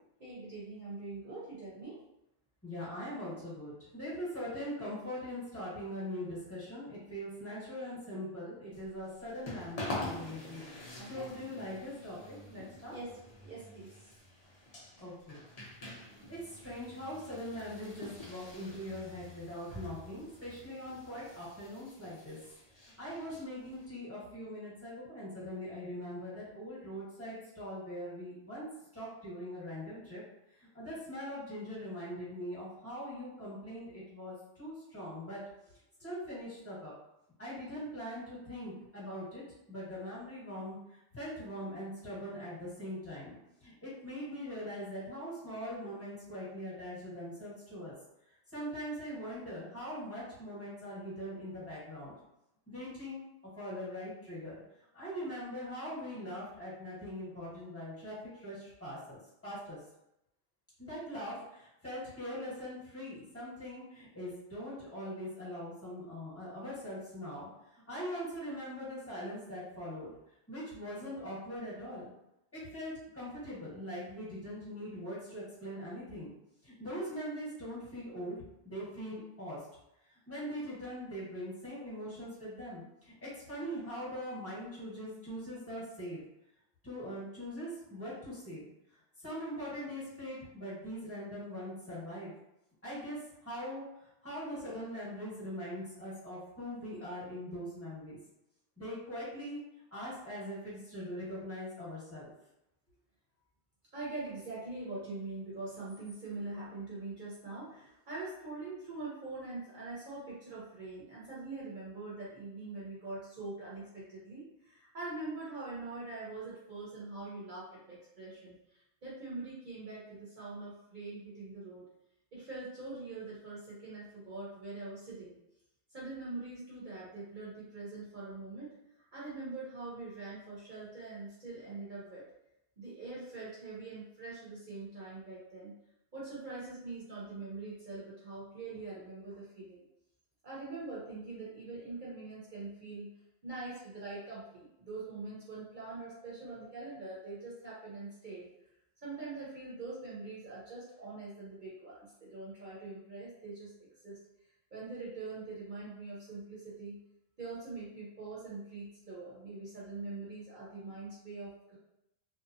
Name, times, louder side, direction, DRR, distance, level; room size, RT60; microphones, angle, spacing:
voice 1, 0.2-2.0 11.0-11.3 12.9-13.2 13.4-14.1 103.9-121.8 122.3-125.4 125.9-128.8 129.1-132.2 132.8-135.7 136.1-139.8 140.4-143.1 143.4-148.5 149.0-153.8 154.0-154.2 154.7-157.0 157.4-161.8, right 3 dB, 50° right, -8 dB, 0.9 m, -43 dB
voice 2, 2.6-13.0 15.0-15.4 16.3-22.4 22.8-28.7 28.9-30.2 30.6-35.4 36.0-36.9 37.4-40.8 41.1-43.4 43.6-47.9 48.5-52.1 52.7-53.2 53.6-54.6 54.9-59.8 60.8-67.5 67.7-70.1 70.5-72.1 72.5-76.3 76.6-78.4 78.6-79.6 80.3-86.2 86.8-88.6 89.2-92.3 92.8-93.8 94.2-98.2 98.8-99.6 99.9-102.3, equal, 15° left, -9 dB, 1.3 m, -42 dB
sound 1, 8.7-23.9, left 1 dB, 40° left, 0.7 m, -46 dB
2.7 x 2.1 x 2.6 m, 0.85 s
omnidirectional pair, 1.1 m